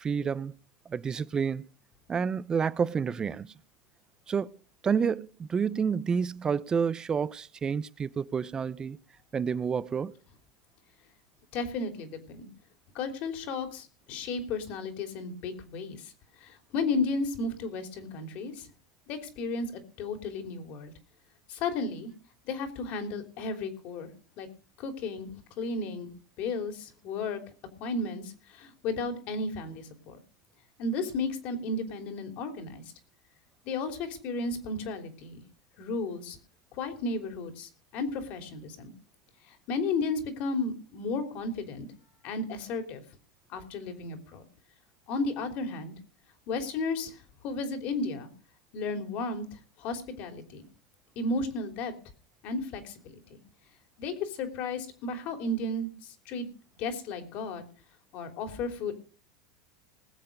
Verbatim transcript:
freedom, uh, discipline, and lack of interference. So, Tanvir, do you think these culture shocks change people' personality when they move abroad? Definitely, Dipin. Cultural shocks shape personalities in big ways. When Indians move to Western countries, they experience a totally new world. Suddenly, they have to handle every chore, like cooking, cleaning, bills, work, appointments, without any family support. And this makes them independent and organized. They also experience punctuality, rules, quiet neighborhoods, and professionalism. Many Indians become more confident and assertive after living abroad. On the other hand, Westerners who visit India learn warmth, hospitality, emotional depth, and flexibility. They get surprised by how Indians treat guests like God or offer food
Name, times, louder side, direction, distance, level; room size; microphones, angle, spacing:
voice 1, 0.0-0.5 0.9-1.7 2.1-3.5 4.3-4.5 4.8-9.0 9.3-10.2, right 6 dB, 25° right, 0.6 m, -29 dB
voice 2, 11.5-12.5 12.9-16.1 16.4-18.7 19.1-20.9 21.5-22.1 22.4-24.1 24.4-24.5 24.8-25.3 25.6-26.1 26.4-27.4 27.8-30.2 30.8-32.8 33.6-35.4 35.8-36.4 36.8-38.9 39.5-41.9 42.2-43.0 43.5-44.4 45.1-45.9 46.5-48.3 48.7-49.4 49.8-50.7 51.1-51.9 52.4-53.4 54.0-56.5 56.8-57.6 58.1-58.9, left 3 dB, 55° left, 3.4 m, -33 dB
20.0 x 7.8 x 5.4 m
hypercardioid pair, 100°, 3 cm